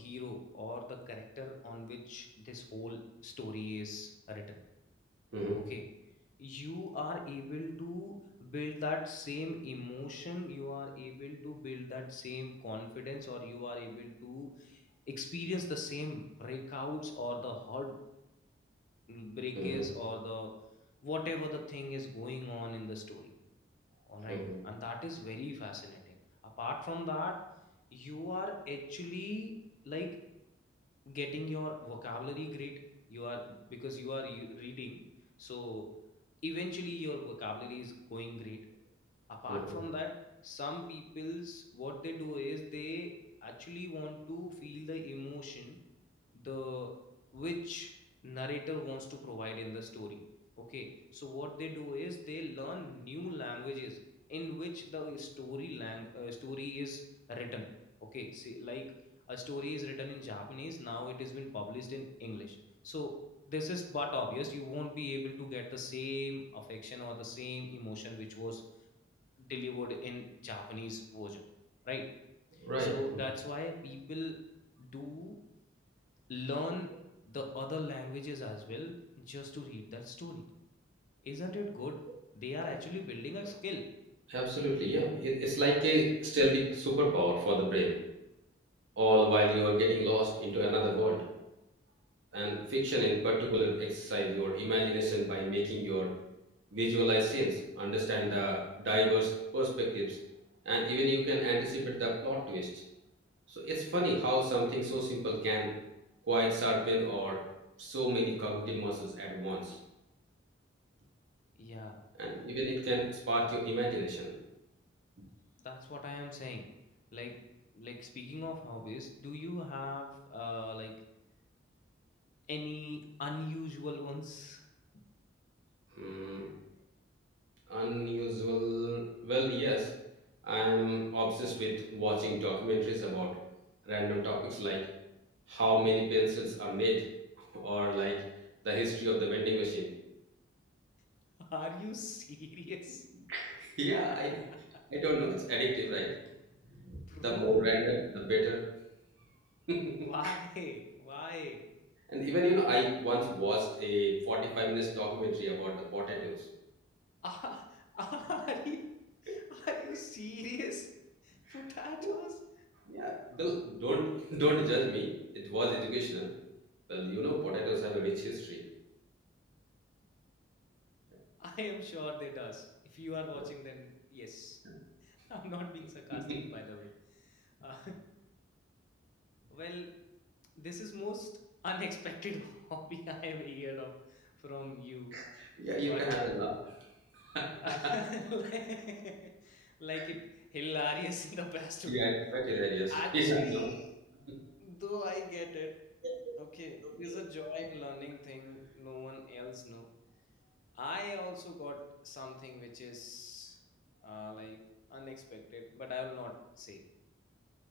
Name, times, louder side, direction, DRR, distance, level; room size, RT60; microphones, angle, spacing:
voice 1, 0.0-4.6 5.5-5.8 6.4-14.8 15.1-18.0 19.1-20.6 21.0-23.3 24.1-26.2 26.4-27.4 27.9-29.5 29.9-30.2 31.1-32.8 33.1-35.0 35.4-35.9 36.4-38.6 39.3-45.8 46.3-47.0 47.3-47.9 48.2-50.2 50.6-54.0 54.3-57.0 57.3-57.7 58.1-58.9 59.3-62.6 62.8-63.2 63.5-68.6 69.4-71.4 71.8-72.1 72.8-74.4 74.8-75.4 76.3-76.9 77.3-78.9 79.3-80.4 81.2-82.0 82.3-83.9 111.6-112.0 115.6-116.7 117.1-117.4 117.7-121.0 122.5-124.6 141.5-143.0 144.7-144.8 146.9-147.8 150.0-151.7 157.2-158.9 159.2-161.0 161.2-162.3 171.4-174.6 175.1-176.9 177.6-177.9 179.5-180.0 180.6-185.2 185.8-186.2 187.6-192.0 192.9-193.9 194.6-195.8 196.4-199.9 200.7-203.6 204.0-204.6 204.9-207.0, left 2 dB, 45° left, 4 dB, 0.4 m, -41 dB
voice 2, 72.6-72.9 84.3-88.0 89.0-91.3 92.3-96.1 96.7-100.2 100.6-102.8 103.5-105.7 106.3-107.4 107.8-109.8 112.2-114.3 126.0-126.5 127.7-129.9 130.4-133.3 133.9-134.9 135.5-137.1 137.5-138.2 138.6-139.9 143.3-144.4 144.9-146.2 146.9-148.7 149.7-150.1 152.1-156.5 159.3-159.4 161.5-161.6 162.0-162.1 162.9-166.3 166.9-168.6 173.3-173.5 174.6-174.7 176.1-176.4 185.1-186.7 187.3-187.5 189.9-190.0 191.9-193.7 194.3-194.4 196.0-196.1 197.1-197.2, equal, 80° right, -2 dB, 0.8 m, -31 dB
3.0 x 2.4 x 3.1 m, 0.91 s
head